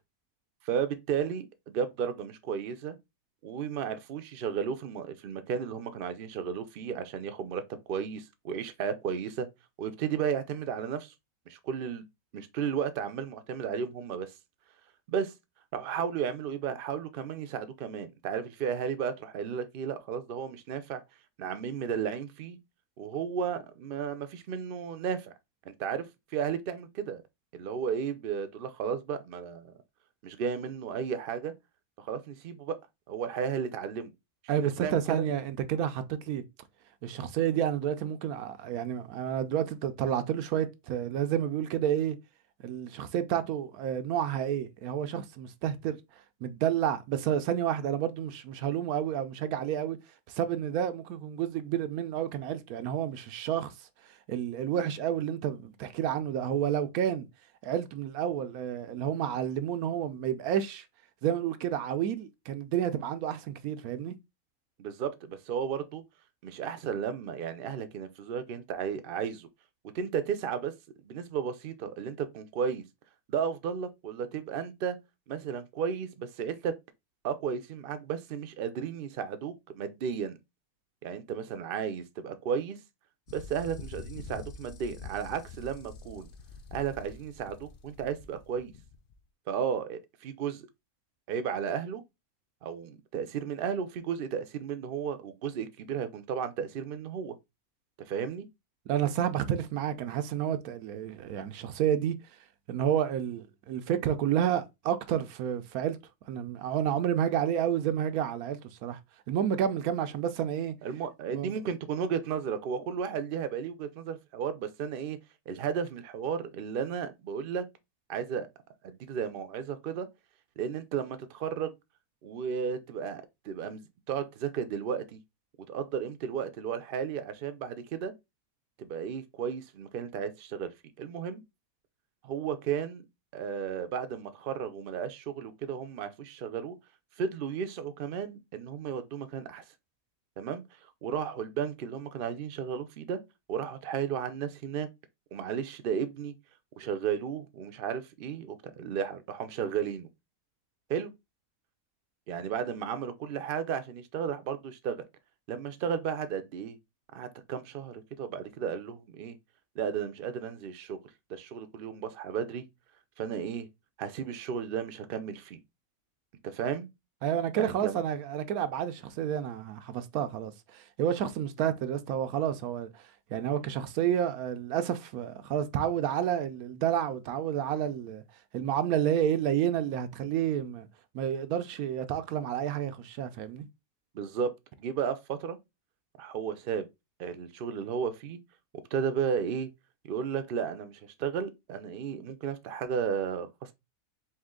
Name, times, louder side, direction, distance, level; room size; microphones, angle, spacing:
voice 1, 0.6-3.0 3.4-7.6 7.9-9.5 9.8-11.1 11.5-12.0 12.3-14.3 15.1-15.3 15.7-21.0 21.4-22.6 23.0-25.3 25.7-27.2 27.5-29.7 30.2-31.5 32.0-32.8 33.1-34.1 34.6-35.2 64.8-66.0 66.4-69.5 69.9-70.7 71.0-72.8 73.3-75.0 75.3-76.7 77.2-80.4 81.0-82.8 83.3-86.3 86.7-88.7 89.5-90.6 91.3-92.0 92.6-97.4 98.1-98.5 110.8-115.2 115.5-117.7 118.1-118.5 118.8-120.1 120.6-121.7 122.2-125.2 125.7-128.1 128.8-130.7 131.0-131.4 132.2-133.0 133.3-136.8 137.2-139.6 140.4-140.6 141.0-143.2 143.5-144.9 145.3-146.3 146.8-150.1 150.9-151.1 152.3-155.1 155.5-156.8 157.1-159.4 159.8-161.0 161.3-162.7 163.2-163.7 164.0-165.6 166.4-166.9 167.6-168.0 184.1-184.5 184.8-185.6 186.2-186.9 187.2-188.4 188.9-189.7 190.0-193.7, right 7 dB, 60° right, 0.6 m, -34 dB
voice 2, 34.5-36.4 37.0-42.2 42.6-46.0 46.4-50.0 50.3-53.7 54.3-57.2 57.6-60.8 61.2-64.1 98.9-102.2 102.7-106.0 106.3-109.0 109.3-110.7 111.3-111.6 167.2-173.0 173.3-178.2 178.5-180.9 181.1-183.7, right 10 dB, 90° right, 1.1 m, -30 dB
sound 1, 83.3-89.1, left 4 dB, 60° left, 0.5 m, -46 dB
4.2 x 2.8 x 3.6 m
omnidirectional pair, 1.5 m